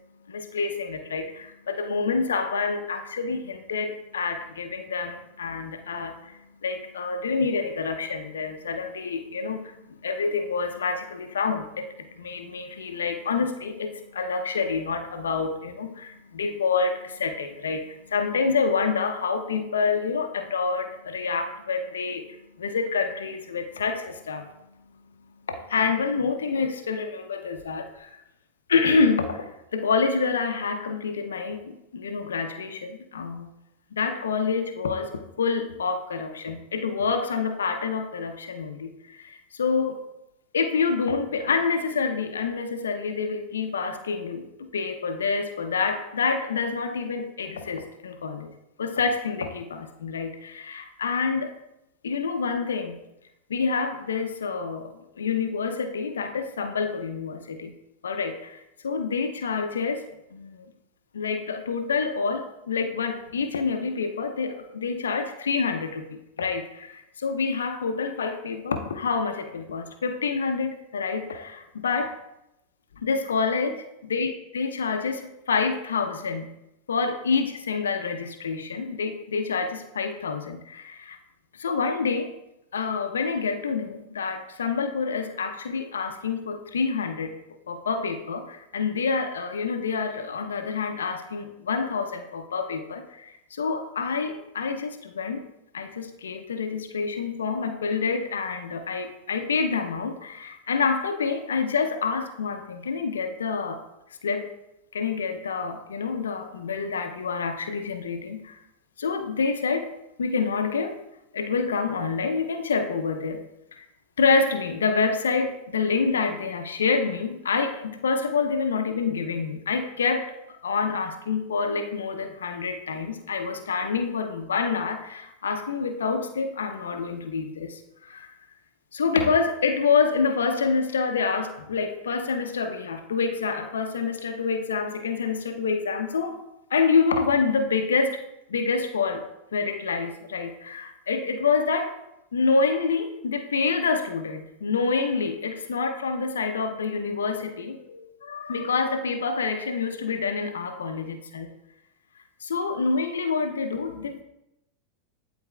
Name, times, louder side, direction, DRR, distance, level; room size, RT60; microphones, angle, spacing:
voice 1, 0.3-24.5 25.5-28.2 28.7-33.5 33.9-40.0 40.5-44.5 44.7-48.5 48.8-51.5 52.0-53.0 53.5-57.7 58.0-60.0 60.3-60.7 61.1-72.2 73.0-73.8 74.1-76.5 76.9-81.2 81.5-82.3 82.7-87.3 87.7-95.4 95.7-103.8 104.2-104.5 104.9-108.6 109.0-109.9 110.2-111.0 111.3-113.4 113.7-113.8 114.2-120.3 120.6-128.3 128.9-136.4 136.7-138.2 138.5-141.9 142.3-151.5 152.4-154.2, left 5 dB, 80° left, 6 dB, 0.6 m, -27 dB
11.0 x 4.0 x 2.3 m, 0.86 s
hypercardioid pair, 95°, 0 cm